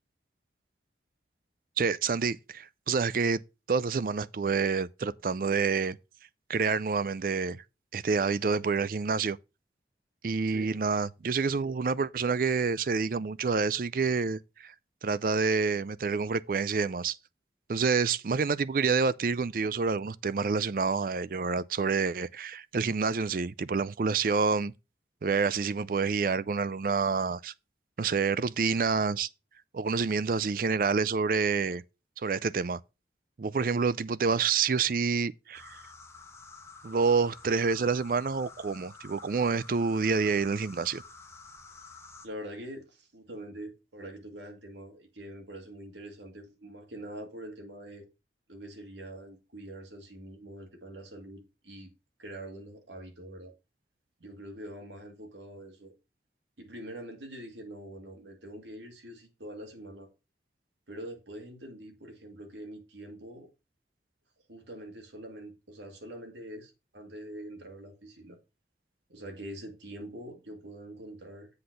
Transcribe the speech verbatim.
Che, Sandy, o sea, que toda esta semana estuve tratando de crear nuevamente este hábito de poder ir al gimnasio. Y nada, yo sé que sos una persona que se dedica mucho a eso y que trata de meterle con frecuencia y demás. Entonces, más que nada, tipo, quería debatir contigo sobre algunos temas relacionados a ello, ¿verdad? Sobre el gimnasio en sí, tipo la musculación, ver así si me puedes guiar con algunas, no sé, rutinas o conocimientos así generales sobre, sobre este tema. Vos, por ejemplo, tipo, ¿te vas sí o sí dos, tres veces a la semana o cómo? Tipo, ¿cómo es tu día a día ahí en el gimnasio? La verdad que justamente ahora que tocas el tema y que me parece muy interesante, más que nada por el tema de lo que sería el cuidarse a sí mismo, el tema de la salud y crear buenos hábitos, ¿verdad? Yo creo que va más enfocado a eso. Y primeramente yo dije, no, bueno, me tengo que ir sí o sí toda la semana, pero después entendí, por ejemplo, que mi tiempo justamente solamente, o sea, solamente es antes de entrar a la oficina. O sea, que ese tiempo yo puedo encontrar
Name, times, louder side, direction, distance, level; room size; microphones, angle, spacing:
voice 1, 1.8-3.4 3.7-6.0 6.5-7.6 7.9-9.4 10.2-14.7 15.0-17.2 17.7-24.7 25.2-27.5 28.0-29.3 29.7-31.8 32.2-32.8 33.4-35.8 36.8-41.0, right 5 dB, 50° right, 0.4 m, -28 dB
sound 1, 35.5-42.3, left 4 dB, 15° left, 0.8 m, -50 dB
voice 2, 42.2-48.0 48.5-51.9 52.2-53.5 54.2-55.9 56.6-60.1 60.9-63.5 64.5-68.4 69.1-71.5, right 1 dB, 90° right, 2.3 m, -44 dB
7.7 x 4.1 x 6.6 m
head